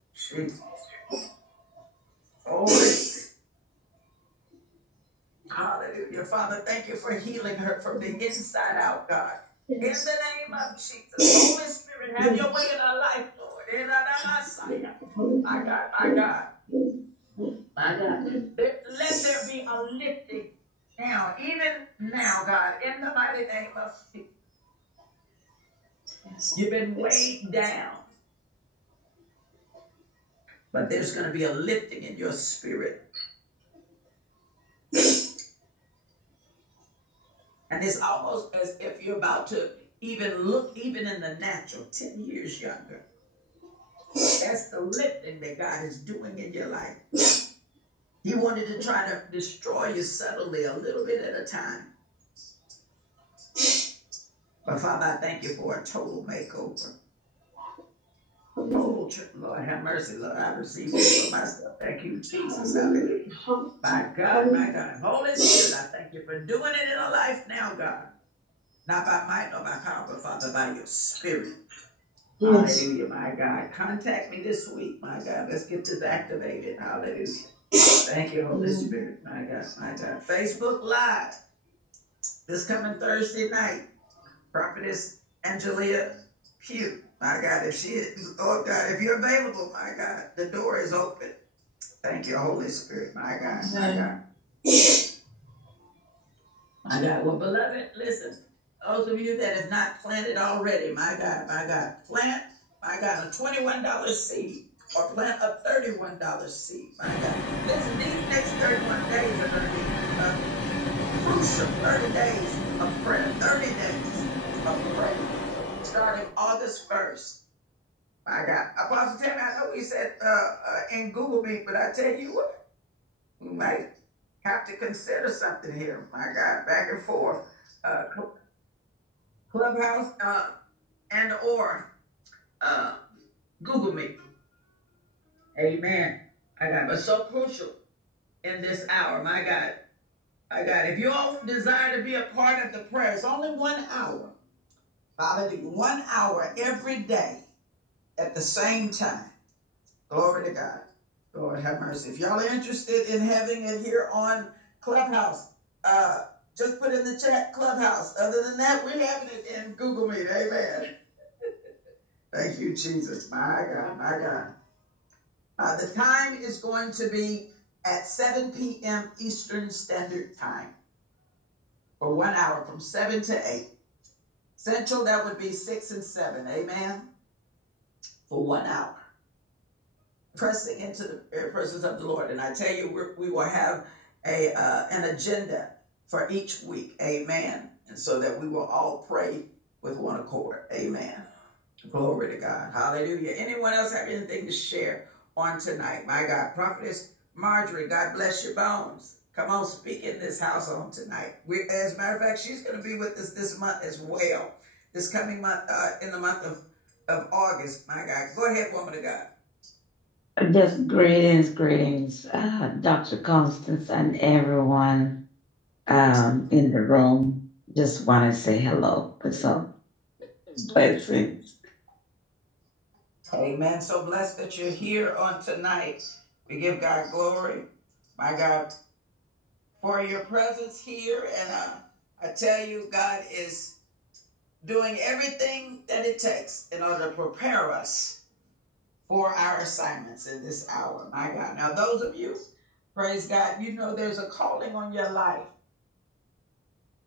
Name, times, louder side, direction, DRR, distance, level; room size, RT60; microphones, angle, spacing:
voice 1, 0.1-0.6 0.9-1.0 2.4-3.0 5.5-9.4 9.8-14.9 15.4-16.4 17.8-20.4 21.0-23.9 26.5-28.0 30.7-32.9 37.7-39.7 40.0-43.0 44.4-46.9 48.2-51.8 52.4-52.5 54.7-56.9 58.7-63.2 63.8-65.8 66.3-68.1 68.9-71.6 72.4-77.4 78.1-81.4 82.5-83.8 84.5-85.1 85.4-86.2 86.6-86.9 87.2-91.3 92.0-94.1 96.8-98.3 98.8-102.4 102.8-104.6 104.9-109.8 110.2-110.3 111.1-112.5 112.8-114.2 114.9-115.2 115.9-117.3 118.3-122.6 123.4-123.8 124.4-127.4 127.8-128.0 129.5-130.5 131.1-131.8 132.6-133.2 133.6-134.3 135.5-136.1 136.6-137.7 138.4-139.7 140.5-144.3 145.2-147.4 148.2-149.2 150.1-150.8 151.3-154.5 154.8-155.4 155.8-156.2 156.6-160.9 161.4-161.5 162.3-164.5 165.6-167.4 167.8-170.7 172.0-173.6 174.6-177.0 178.3-179.0 180.3-184.0 184.2-185.6 186.1-189.4 189.8-190.4 190.7-191.5 191.9-195.0 195.4-197.0 197.3-199.0 199.3-204.5 204.9-206.5 207.1-209.2 218.9-219.0 219.3-219.4 223.2-226.2 226.5-227.6 228.2-228.6 229.8-231.8 232.2-233.7 234.6-238.1 239.1-242.4 243.0-245.4, right 1 dB, 65° right, -2 dB, 1.3 m, -28 dB
voice 2, 2.7-3.1 7.9-8.0 9.7-10.0 11.2-11.5 12.2-12.6 14.7-15.7 16.0-16.2 16.7-17.0 17.4-17.6 18.2-18.4 19.0-19.3 26.2-26.6 27.1-27.3 34.9-35.3 44.1-44.4 47.1-47.4 53.5-53.9 57.6-57.7 58.6-58.9 60.9-61.3 62.3-63.1 63.5-64.0 64.3-64.8 65.3-65.7 72.4-72.8 77.7-78.0 78.5-79.0 93.6-94.1 94.6-95.0, right 2 dB, 45° right, -3 dB, 0.5 m, -23 dB
sound 1, 107.0-116.3, left 1 dB, 75° left, 0.6 m, -30 dB
voice 3, 210.4-215.2 215.9-217.4 217.8-219.6 220.5-221.4, left 2 dB, 25° left, 3 dB, 0.3 m, -21 dB
3.2 x 2.2 x 2.7 m, 0.39 s
head